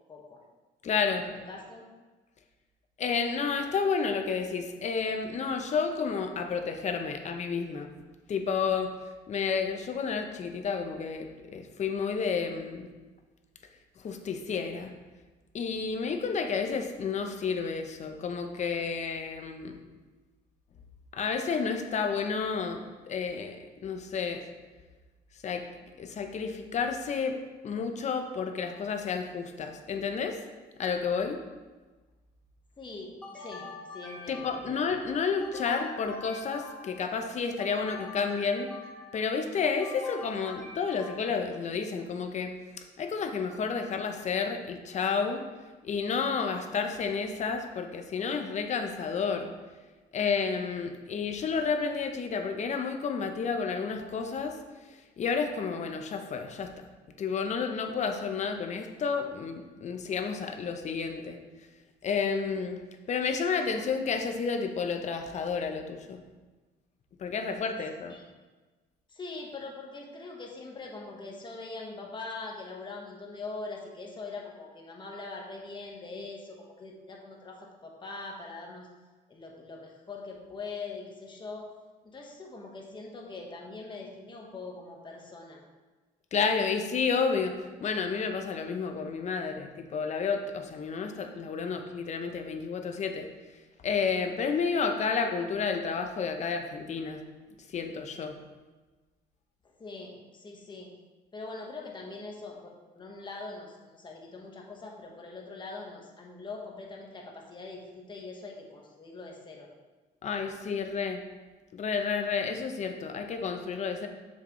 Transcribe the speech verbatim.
poco. Claro. ¿En tu caso? Eh, no, está bueno lo que decís. Eh, no, yo como a protegerme a mí misma. Tipo, me, yo cuando era chiquitita como que fui muy de justiciera. Y me di cuenta que a veces no sirve eso. Como que a veces no está bueno, eh, no sé, sac- sacrificarse mucho porque las cosas sean justas. ¿Entendés a lo que voy? Sí, sí, sí, Tipo, entiendo. no, no luchar por cosas que capaz sí estaría bueno que cambien, pero viste, es eso como todos los psicólogos lo dicen, como que hay cosas que mejor dejarlas ser y chau, y no gastarse en esas, porque si no es re cansador. Eh, y yo lo reaprendí de chiquita porque era muy combativa con algunas cosas, y ahora es como, bueno, ya fue, ya está. Tipo, no, no puedo hacer nada con esto, mm, sigamos a lo siguiente. Em, pero me llama la atención que haya sido tipo lo trabajadora lo tuyo. Porque es re fuerte eso. Sí, pero porque creo que siempre como que yo veía a mi papá que laburaba un montón de horas y que eso era como que mi mamá hablaba re bien de eso, como que mira cómo trabaja tu papá para darnos eh, lo, lo mejor que puede, qué sé yo. Entonces eso como que siento que también me definió un poco como persona. Claro, y sí, obvio. Bueno, a mí me pasa lo mismo con mi madre. Tipo, la veo, o sea, mi mamá está laburando literalmente veinticuatro siete. Eh, pero es medio acá la cultura del trabajo de acá de Argentina, siento yo. Sí, sí, sí. Pero bueno, creo que también eso, por, por un lado, nos, nos habilitó muchas cosas, pero por el otro lado nos anuló completamente la capacidad de disfrute y eso hay que construirlo de cero. Ay, sí, re, re, re, re, eso es cierto, hay que construirlo de cero.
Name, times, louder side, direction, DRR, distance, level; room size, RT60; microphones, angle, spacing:
voice 1, 0.1-0.4 1.2-1.8 32.8-34.9 68.1-68.2 69.1-78.9 79.3-81.7 82.0-85.6 99.6-100.9 101.3-109.7, left 3 dB, 30° left, -1 dB, 1.4 m, -42 dB
voice 2, 0.8-1.3 3.0-7.9 8.3-8.9 9.3-12.9 14.0-14.9 15.5-19.8 21.1-22.8 23.1-24.4 25.4-25.7 26.0-27.4 27.6-30.4 30.8-31.4 34.3-38.7 39.1-42.5 43.0-45.4 45.8-49.5 50.1-54.6 55.2-56.7 57.2-61.4 62.0-66.2 67.2-68.1 86.3-93.3 93.8-97.2 97.7-98.4 110.2-111.3 111.7-114.1, left 5 dB, 45° left, 5 dB, 0.8 m, -31 dB
sound 1, 33.2-34.9 35.4-37.1 37.6-39.2 39.8-41.5, left 3 dB, 5° left, 1.5 m, -44 dB
7.3 x 6.1 x 3.2 m, 1.3 s
cardioid pair, 110°, 17 cm